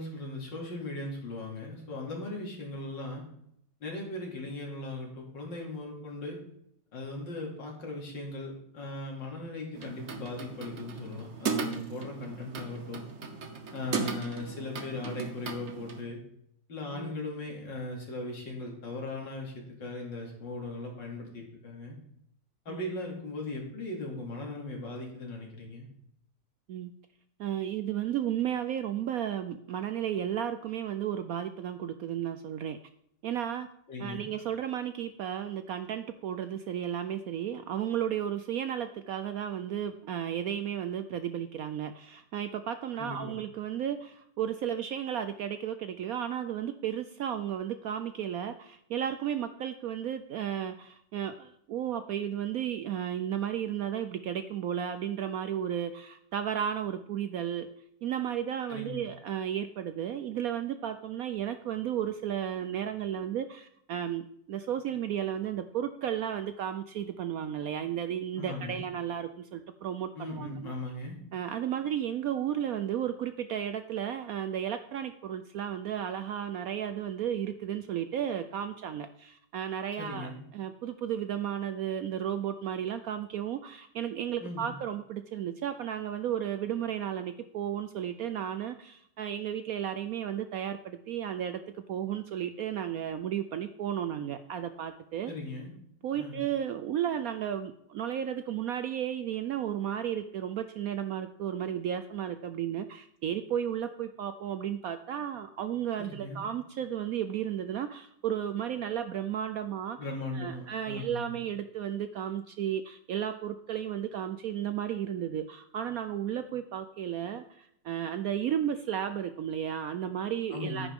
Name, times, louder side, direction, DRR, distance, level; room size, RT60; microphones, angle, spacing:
voice 1, 0.0-3.3 3.8-6.4 6.9-13.0 13.7-16.2 16.7-22.0 22.6-25.9 33.9-34.3 43.0-43.3 58.7-59.0 68.4-68.8 70.2-71.2 80.0-80.4 84.4-84.7 95.3-95.8 96.1-96.4 106.0-106.4 110.0-111.4 120.5-120.9, left 2 dB, 80° left, -1 dB, 3.3 m, -38 dB
sound 1, 9.7-16.0, right 5 dB, 45° right, 1.2 m, -37 dB
voice 2, 27.4-32.8 33.2-33.7 34.0-57.7 58.0-70.7 71.3-95.3 96.0-110.0 110.3-120.9, right 9 dB, 70° right, 10 dB, 0.8 m, -33 dB
10.5 x 9.8 x 3.6 m, 0.73 s
omnidirectional pair, 2.0 m